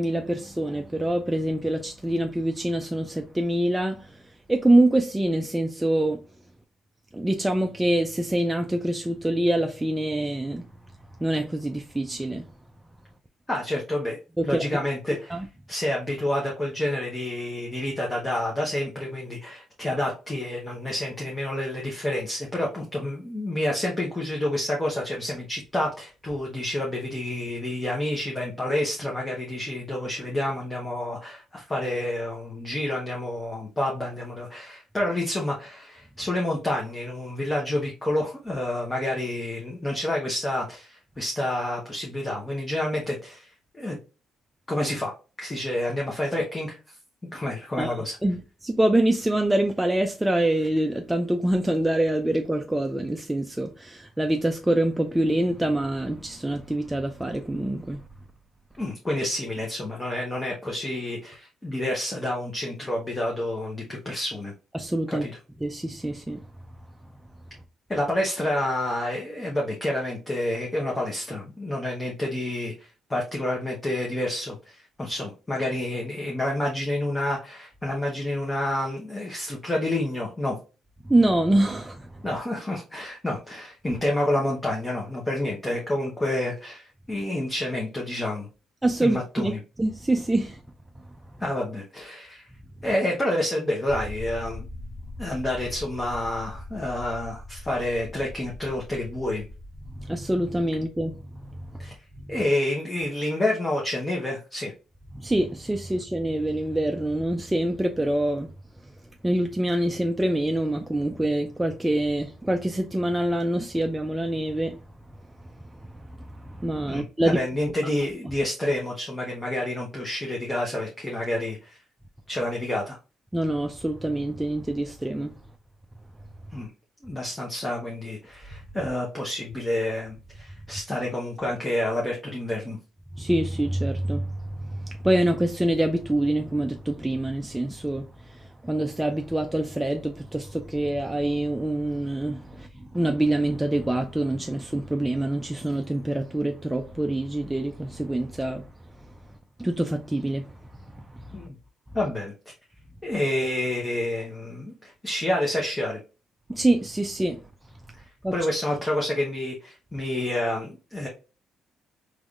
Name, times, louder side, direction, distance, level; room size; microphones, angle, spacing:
voice 1, 0.0-4.2 4.5-6.2 7.1-10.6 11.2-12.4 14.4-14.6 15.3-15.4 47.8-47.9 48.2-58.0 64.7-65.2 65.6-66.4 81.1-82.1 88.8-89.5 89.8-90.6 100.0-101.2 105.1-108.5 109.2-114.8 116.2-117.4 123.3-125.3 133.2-134.3 134.7-148.6 149.6-150.5 156.5-157.4 158.2-158.3, right 1 dB, 10° right, 0.4 m, -25 dB
voice 2, 13.5-14.2 14.4-15.4 15.7-43.5 43.8-44.0 44.7-45.1 45.4-46.8 47.3-48.2 58.8-64.5 65.1-65.4 67.9-80.6 82.2-88.5 89.0-89.6 91.4-92.5 92.8-94.7 95.2-99.4 101.8-101.9 102.3-104.7 116.9-121.8 122.3-123.0 126.5-126.7 127.0-132.8 151.3-151.6 151.9-152.3 153.0-156.0 158.3-161.1, left 1 dB, 15° left, 0.9 m, -29 dB
sound 1, 93.9-100.1, left 1 dB, 70° left, 1.3 m, -40 dB
3.4 x 3.1 x 2.4 m
cardioid pair, 100°, 0 cm